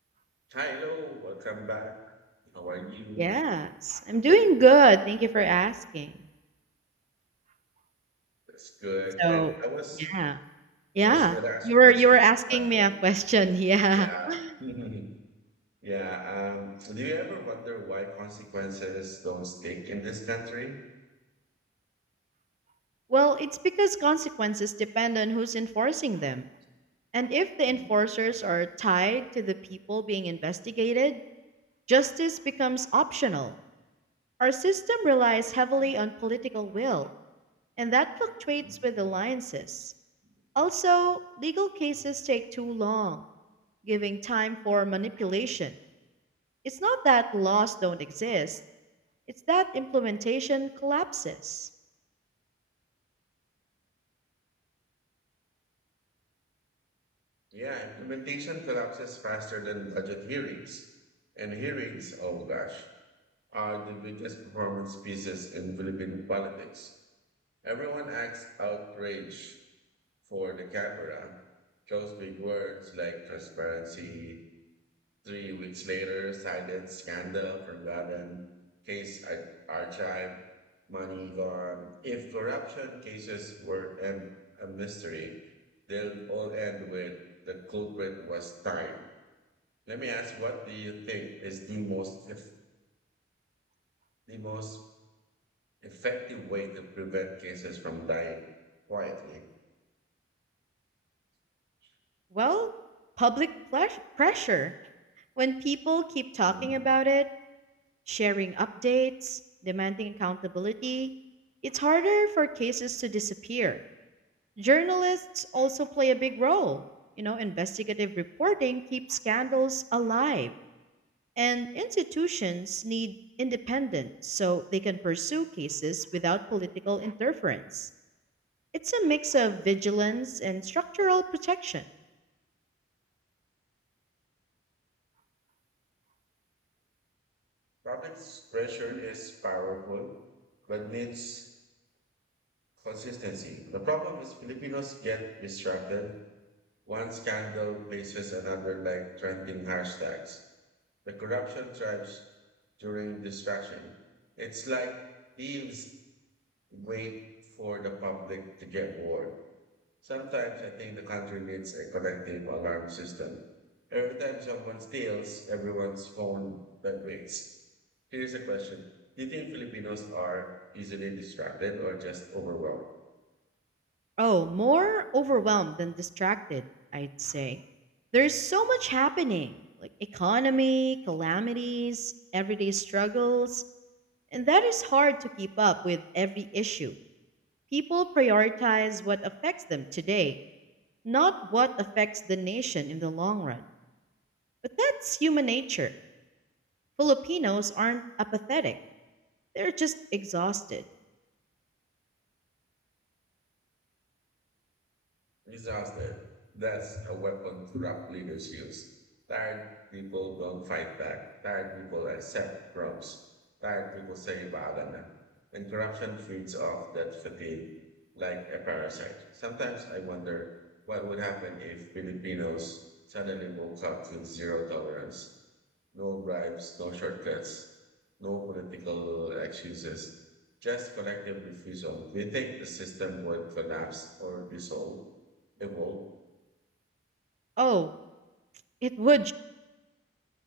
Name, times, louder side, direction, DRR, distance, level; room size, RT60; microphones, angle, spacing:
voice 1, 0.5-1.9 2.5-3.3 8.5-10.1 11.0-12.0 12.5-12.9 13.9-14.3 14.6-15.1 15.8-20.8 27.7-27.9 35.8-35.9 38.6-38.7 57.5-60.9 61.4-62.9 63.5-66.9 67.6-69.6 70.3-71.3 71.9-74.4 75.2-78.4 78.9-80.4 80.9-84.3 84.6-85.3 85.9-87.2 87.5-89.0 89.9-92.4 94.3-94.8 95.8-98.5 98.9-99.4 106.4-106.7 137.8-140.1 140.7-141.5 142.8-146.1 146.9-150.4 151.1-152.2 152.8-153.9 154.4-155.0 155.4-155.9 156.7-157.2 157.6-159.3 160.0-163.4 163.9-167.5 168.1-168.9 169.2-172.9 205.5-206.2 206.5-208.9 209.3-213.2 213.6-215.1 215.5-217.7 218.2-220.5 220.9-222.8 223.1-225.3 225.9-227.7 228.2-230.1 230.6-235.0 235.6-236.1, right 1 dB, 60° right, 5 dB, 1.7 m, -36 dB
voice 2, 3.2-6.1 9.2-9.5 10.0-10.4 11.0-11.4 11.6-14.5 23.1-26.4 27.1-31.2 31.9-33.5 34.4-37.1 37.8-39.9 40.6-43.2 43.9-45.8 46.6-48.6 49.5-51.7 102.3-102.7 103.2-104.7 105.4-107.3 108.1-111.1 111.6-113.8 114.6-116.8 117.2-120.5 121.4-127.9 128.8-131.8 174.2-176.6 176.9-177.6 178.1-179.5 180.1-183.6 184.3-186.9 187.7-190.4 191.0-193.6 194.8-195.9 197.0-198.0 198.3-198.7 199.5-200.8 237.6-237.9 238.8-239.3, right 4 dB, 35° right, 14 dB, 0.4 m, -26 dB
12.5 x 11.0 x 8.8 m, 1.1 s
head